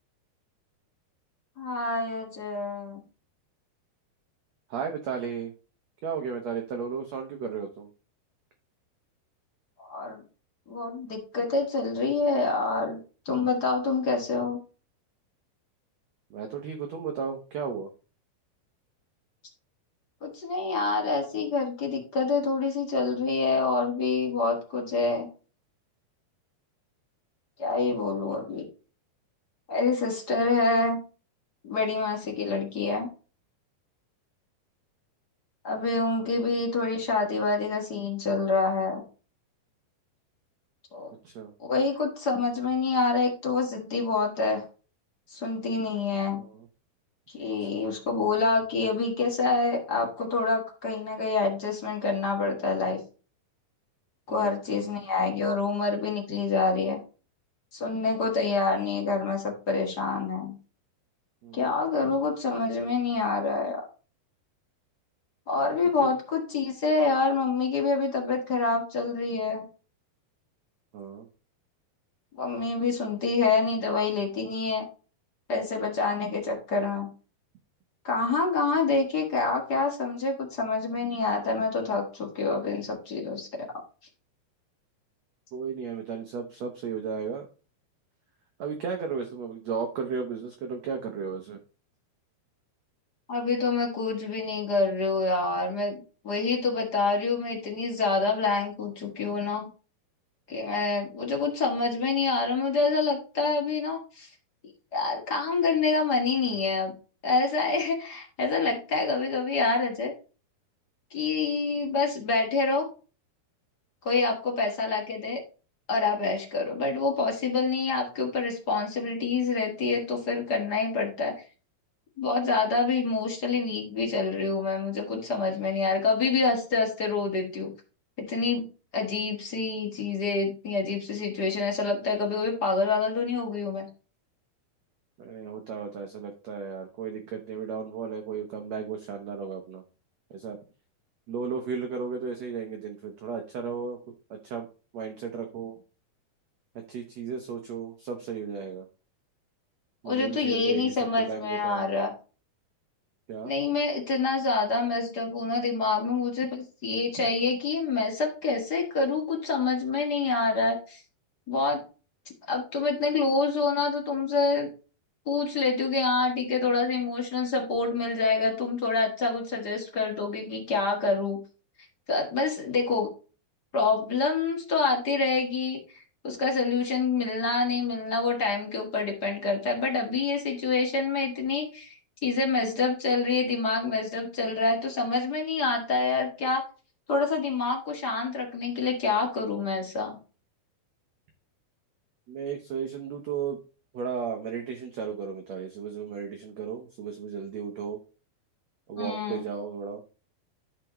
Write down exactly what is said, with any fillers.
हाय अजय। हाय मिताली। क्या हो गया मिताली, इतना लो लो साउंड क्यों कर रहे हो तुम? और बहुत दिक्कतें चल रही है यार। तुम बताओ तुम कैसे हो। मैं तो ठीक हूँ, तुम बताओ क्या हुआ? कुछ नहीं यार, ऐसी घर की दिक्कतें थोड़ी सी चल रही है और भी बहुत कुछ है। क्या ही बोलूं अभी। मेरी सिस्टर है, बड़ी मासी की लड़की है। अभी उनकी भी थोड़ी शादी वादी का सीन चल रहा है। तो अच्छा। वही कुछ समझ में नहीं आ रहा है। एक तो वो जिद्दी बहुत है, सुनती नहीं है। हाँ। कि उसको बोला कि अभी कैसा है, आपको थोड़ा कहीं ना कहीं एडजस्टमेंट करना पड़ता है। लाइफ को हर हम्म। चीज नहीं आएगी और उम्र भी निकली जा रही है। सुनने को तैयार नहीं है, घर में सब परेशान है। क्या हम्म। करूँ, कुछ समझ में नहीं आ रहा है यार। और भी तो फिर। बहुत कुछ चीजें हैं यार, मम्मी की भी अभी तबीयत खराब चल रही है। हाँ। मम्मी भी सुनती है नहीं, दवाई लेती नहीं है, पैसे बचाने के चक्कर में। कहाँ कहाँ देखे, क्या क्या समझे, कुछ समझ में नहीं आता। मैं तो थक चुकी हूँ अब इन सब चीजों से यार। कोई नहीं है मिताली, सब सब सही हो जाएगा। अभी क्या कर रहे हो वैसे तुम? अभी जॉब कर रहे हो, बिजनेस कर रहे हो, क्या कर रहे हो वैसे? अभी तो मैं कुछ भी नहीं कर रही हूँ यार। मैं वही तो बता रही हूँ, मैं इतनी ज्यादा ब्लैंक हो चुकी हूँ ना कि मैं मुझे कुछ समझ में नहीं आ रहा। मुझे ऐसा लगता है अभी ना यार, काम करने का मन ही नहीं है अब। ऐसा है ऐसा लगता है कभी कभी यार अजय, कि बस बैठे रहो, कोई आपको पैसा लाके दे और आप ऐश करो। बट वो पॉसिबल नहीं है, आपके ऊपर रिस्पॉन्सिबिलिटीज रहती है तो फिर करना ही पड़ता है। बहुत ज्यादा भी इमोशनली वीक भी चल रही हूँ मैं। मुझे कुछ समझ में नहीं आ रहा, कभी भी हंसते हंसते रो देती हूँ। इतनी अजीब सी चीजें, इतनी अजीब सी सिचुएशन, ऐसा लगता है कभी कभी पागल वागल तो नहीं हो गई हूँ मैं। अरे होता होता है, ऐसा लगता है यार। कोई दिक्कत नहीं, अभी डाउनफॉल है, कोई कम बैक बहुत शानदार होगा अपना। ऐसा लो लो फील करोगे तो ऐसे ही जाएंगे दिन। फिर थोड़ा अच्छा रहो, अच्छा माइंडसेट रखो, अच्छी चीजें सोचो, सब सही हो जाएगा। मुझे दुनिया तो भी सही हो यही नहीं जाएगी, सबको समझ टाइम में दे आ पाओगे। रहा। क्या? नहीं, मैं इतना ज्यादा मेस्ड अप हूं ना दिमाग में, मुझे बस ये चाहिए कि मैं सब कैसे करूँ, कुछ समझ में नहीं आ रहा है बहुत। अब तुम इतने क्लोज हो ना, तो तुमसे पूछ लेती हूँ कि हाँ ठीक है, थोड़ा सा इमोशनल सपोर्ट मिल जाएगा। तुम थोड़ा अच्छा कुछ सजेस्ट कर दोगे कि क्या करूँ। बस देखो, प्रॉब्लम्स तो आती रहेगी, उसका सोल्यूशन मिलना नहीं मिलना वो टाइम के ऊपर डिपेंड करता है। बट अभी ये सिचुएशन में इतनी चीजें मेस्ड अप चल रही है, दिमाग मेस्ड अप चल रहा है, तो समझ में नहीं आता है यार क्या। थोड़ा सा दिमाग को शांत रखने के लिए क्या करूं मैं ऐसा। मैं एक सजेशन दूँ तो थोड़ा मेडिटेशन चालू करो मिताली। सुबह सुबह मेडिटेशन करो, सुबह सुबह जल्दी उठो, वॉक पे हम्म। जाओ थोड़ा।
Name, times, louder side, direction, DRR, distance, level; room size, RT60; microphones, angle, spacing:
voice 1, 1.6-3.0 9.8-10.2 10.7-13.0 13.2-14.6 20.2-25.3 27.6-28.7 29.7-31.0 31.6-33.1 35.6-39.0 40.9-41.1 41.6-44.6 45.3-46.4 47.3-53.0 54.3-57.0 57.7-60.5 61.5-63.8 65.5-69.7 72.4-74.8 75.5-77.1 78.0-83.5 93.3-99.7 100.5-104.3 104.9-106.9 107.2-110.1 111.1-112.9 114.0-115.4 115.9-121.3 122.2-127.7 128.3-128.6 128.9-133.9 150.0-152.1 153.4-161.0 161.5-161.8 162.5-164.7 165.2-171.4 172.1-173.1 173.7-175.8 176.2-182.0 182.2-186.6 187.1-190.2 199.0-199.4, left 4 dB, 50° left, 0 dB, 1.2 m, -27 dB
voice 2, 4.7-5.5 6.0-7.9 16.3-17.9 28.4-28.5 36.2-36.5 41.2-41.5 46.3-46.6 47.6-47.8 54.3-54.9 57.8-58.1 61.4-61.7 66.0-66.1 70.9-71.3 85.5-87.5 88.6-91.6 135.2-139.8 140.3-140.6 141.3-144.0 144.3-144.7 144.9-145.8 146.9-148.9 150.0-151.9 153.3-153.5 192.3-193.6 193.9-198.0 198.9-200.0, right 6 dB, 75° right, 4 dB, 1.5 m, -34 dB
12.5 x 5.0 x 3.1 m, 0.34 s
omnidirectional pair, 4.6 m